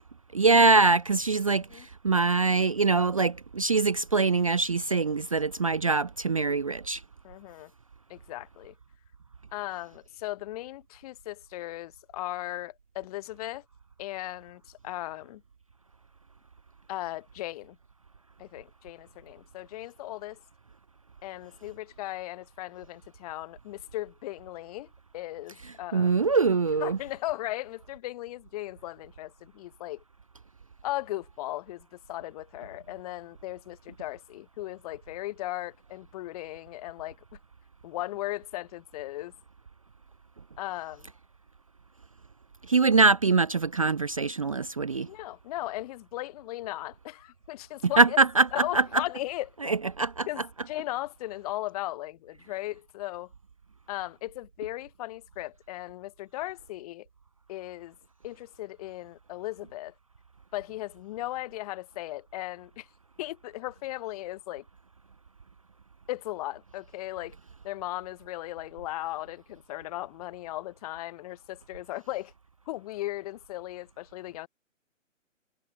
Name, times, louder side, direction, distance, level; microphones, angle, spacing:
voice 1, 0.3-7.0 25.9-27.0 42.7-45.1 47.8-49.0 49.6-50.3, right 4 dB, 25° right, 0.4 m, -23 dB
voice 2, 7.2-7.7 8.1-8.7 9.5-13.6 14.0-15.4 16.9-17.8 18.4-20.4 21.2-24.9 25.1-26.2 26.8-30.0 30.8-37.2 37.8-39.3 40.6-41.1 45.1-48.2 48.5-49.7 50.3-53.3 53.9-57.1 57.5-57.9 58.2-59.9 60.5-62.9 63.2-64.6 66.1-67.4 67.6-72.3 72.7-74.5, left 16 dB, 30° left, 1.9 m, -37 dB
hypercardioid pair, 145°, 40 cm